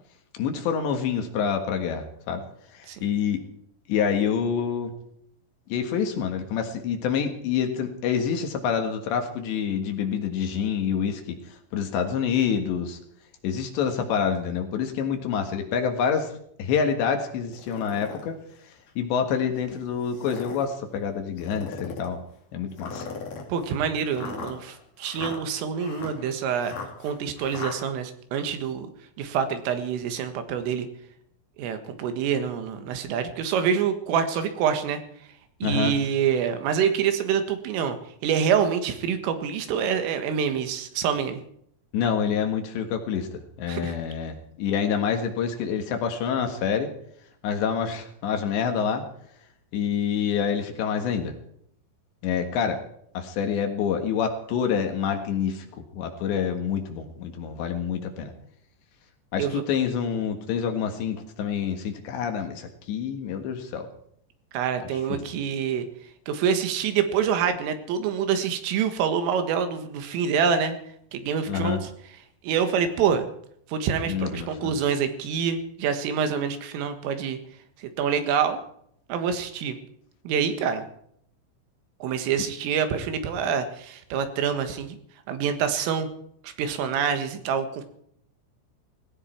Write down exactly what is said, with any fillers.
Muitos foram novinhos pra, pra guerra, sabe? Sim. E, e aí eu... E aí foi isso, mano. Ele começa... E também e ele, existe essa parada do tráfico de, de bebida de gin e whisky pros Estados Unidos. Existe toda essa parada, entendeu? Por isso que é muito massa. Ele pega várias realidades que existiam na época e bota ali dentro do coisa. Eu gosto dessa pegada de gangster e tal. É muito massa. Pô, que maneiro. Eu não tinha noção nenhuma dessa contextualização, né? Antes do, de fato, ele tá ali exercendo o papel dele é, com poder no, no, na cidade. Porque eu só vejo corte, só vi corte, né? E... Uhum. Mas aí eu queria saber da tua opinião. Ele é realmente frio e calculista ou é, é, é memes? Só meme? Não, ele é muito frio e calculista. É... e ainda mais depois que ele se apaixona na série, mas dá umas, umas merda lá. E aí ele fica mais ainda. É, cara, a série é boa. E o ator é magnífico. O ator é muito bom, muito bom. Vale muito a pena. Mas eu... tu tens um. Tu tens alguma assim que tu também sente, caramba, esse aqui, meu Deus do céu. Cara, tem uma que, que eu fui assistir depois do hype, né? Todo mundo assistiu, falou mal dela, do, do fim dela, né? Que é Game of Thrones. Uhum. E aí eu falei, pô, vou tirar minhas próprias conclusões aqui. Já sei mais ou menos que o final não pode ser tão legal, mas vou assistir. E aí, cara, comecei a assistir, apaixonei pela, pela trama, assim, ambientação, os personagens e tal.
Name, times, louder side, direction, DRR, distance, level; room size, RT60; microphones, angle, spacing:
voice 1, 0.3-2.4 2.7-3.4 3.9-4.9 5.7-11.4 11.7-13.0 13.4-16.3 16.6-18.4 19.0-22.2 22.5-23.1 35.6-35.9 41.9-46.9 47.4-49.0 49.7-51.3 52.2-52.8 53.2-55.7 55.9-58.3 59.3-63.9 65.1-65.3 71.5-71.8 74.1-74.8, left 7 dB, 65° left, 5 dB, 3.6 m, -27 dB
sound 1, 17.5-18.2 18.9-19.0 20.0-20.7 21.4-22.1 22.8-27.8, left 5 dB, 45° left, 3.8 m, -38 dB
voice 2, 23.5-26.8 27.0-28.9 29.2-30.9 31.6-35.0 35.6-38.0 38.2-41.4 43.7-43.9 59.4-59.6 64.5-65.9 66.3-70.8 71.1-71.9 72.4-73.3 73.7-77.4 77.8-78.6 79.1-79.8 80.3-80.9 82.0-85.0 85.3-86.1 86.4-87.8, right 7 dB, 80° right, 8 dB, 4.2 m, -26 dB
18.5 x 17.5 x 4.5 m, 0.68 s
omnidirectional pair, 5.8 m